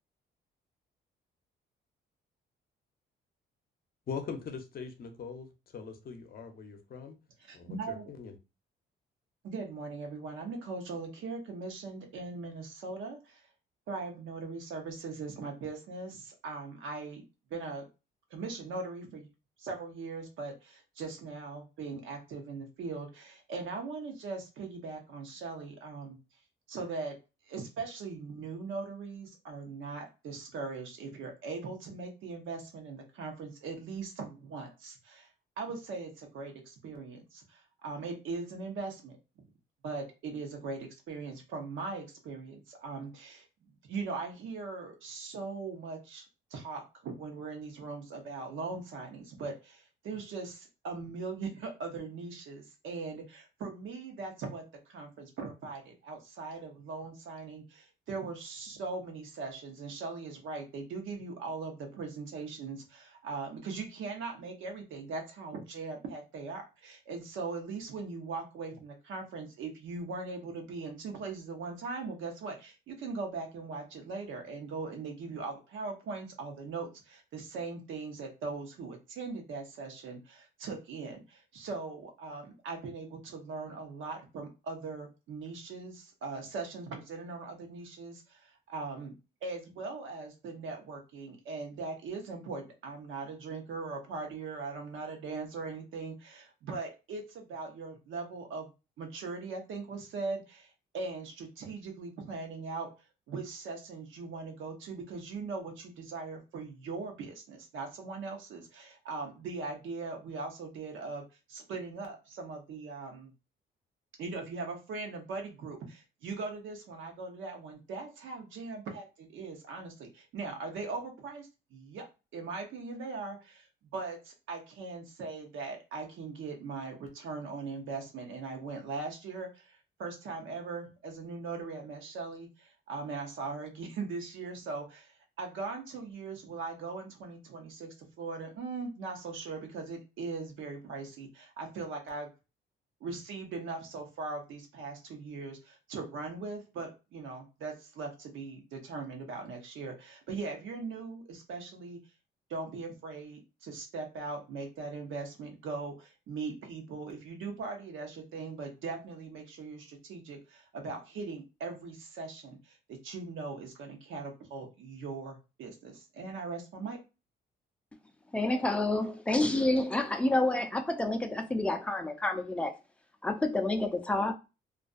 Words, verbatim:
Welcome to the stage, Nicole. Tell us who you are, where you're from, and what's your opinion. Good morning, everyone. I'm Nicole Jolakir, commissioned in Minnesota. Thrive Notary Services is my business. Um, I've been a commissioned notary for several years, but just now being active in the field. And I want to just piggyback on Shelly um, so that especially new notaries are not discouraged. If you're able to make the investment in the conference at least once, I would say it's a great experience. Um, it is an investment, but it is a great experience from my experience. Um, you know, I hear so much talk when we're in these rooms about loan signings, but there's just a million other niches. And for me, that's what the conference provided. Outside of loan signing, there were so many sessions, and Shelly is right. They do give you all of the presentations um, because you cannot make everything. That's how jam-packed they are. And so at least when you walk away from the conference, if you weren't able to be in two places at one time, well, guess what? You can go back and watch it later and go, and they give you all the PowerPoints, all the notes, the same things that those who attended that session took in. So um, I've been able to learn a lot from other niches, uh, sessions presented on other niches, um, as well as the networking. And that is important. I'm not a drinker or a partier. I'm not a dancer or anything, but it's about your level of maturity, I think was said, and strategically planning out which sessions you want to go to because you know what you desire for your business, not someone else's. Um, the idea we also did of splitting up some of the, um, you know, if you have a friend or buddy group, you go to this one, I go to that one. That's how jam-packed it is, honestly. Now, are they overpriced? Yep, in my opinion, they are. But I can say that I can get my return on investment. And I went last year, first time ever as a new notary. I met Shelly. Um, and I saw her again this year. So I've gone two years. Will I go in twenty twenty-six to Florida? Mm, not so sure because it is very pricey. I feel like I've received enough so far of these past two years to run with, but you know, that's left to be determined about next year. But yeah, if you're new, especially, don't be afraid to step out, make that investment, go meet people. If you do party, that's your thing, but definitely make sure you're strategic about hitting every session that you know is going to catapult your business. And I rest my mic. Hey, Nicole. Thank you. I, you know what? I put the link at the, I see we got Carmen. Carmen, you next. I put the link at the top.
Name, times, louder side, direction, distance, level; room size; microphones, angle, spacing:
voice 1, 4.1-7.2 7.5-8.3, left 5 dB, 50° left, 0.6 m, -41 dB
voice 2, 7.4-8.0 9.4-13.4 13.9-17.2 17.5-17.9 18.3-19.3 19.6-26.2 26.7-27.2 27.4-35.3 35.6-39.4 39.8-43.5 43.9-46.2 46.5-98.7 99.0-102.9 103.3-111.2 111.5-113.3 114.2-122.1 122.3-123.7 123.9-142.3 143.0-152.0 152.5-167.0, right 4 dB, 80° right, 0.8 m, -40 dB
voice 3, 168.3-172.7 173.2-174.3, left 2 dB, 5° left, 0.4 m, -29 dB
2.4 x 2.2 x 2.4 m
cardioid pair, 90°, 20 cm